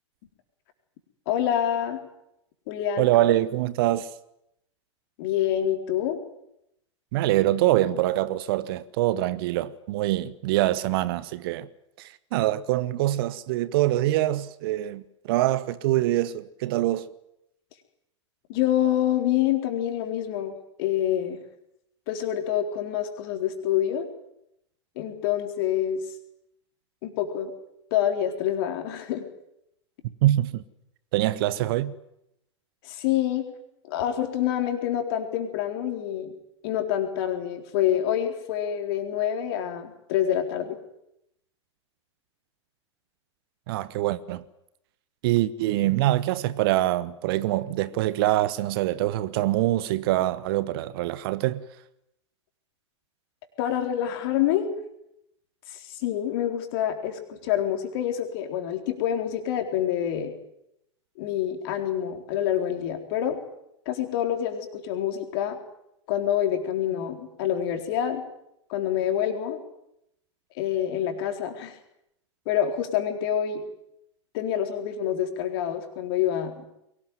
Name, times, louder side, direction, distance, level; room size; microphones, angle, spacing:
voice 1, 1.3-2.0 2.7-3.1 5.2-6.2 18.5-21.4 22.1-24.1 25.0-26.0 27.0-27.5 27.9-29.3 32.8-33.4 33.9-36.3 36.6-40.8 53.6-54.7 55.7-60.3 61.2-63.4 63.9-65.6 66.1-68.2 68.7-69.6 70.5-71.8 72.5-73.6 74.3-76.6, left 10 dB, 50° left, 4.1 m, -27 dB
voice 2, 3.0-4.1 7.1-11.7 12.0-17.1 30.2-30.6 31.1-31.9 43.7-44.4 45.2-51.6, right 15 dB, 50° right, 1.1 m, -24 dB
23.0 x 19.0 x 9.3 m
figure-of-eight pair, 95°, 16 cm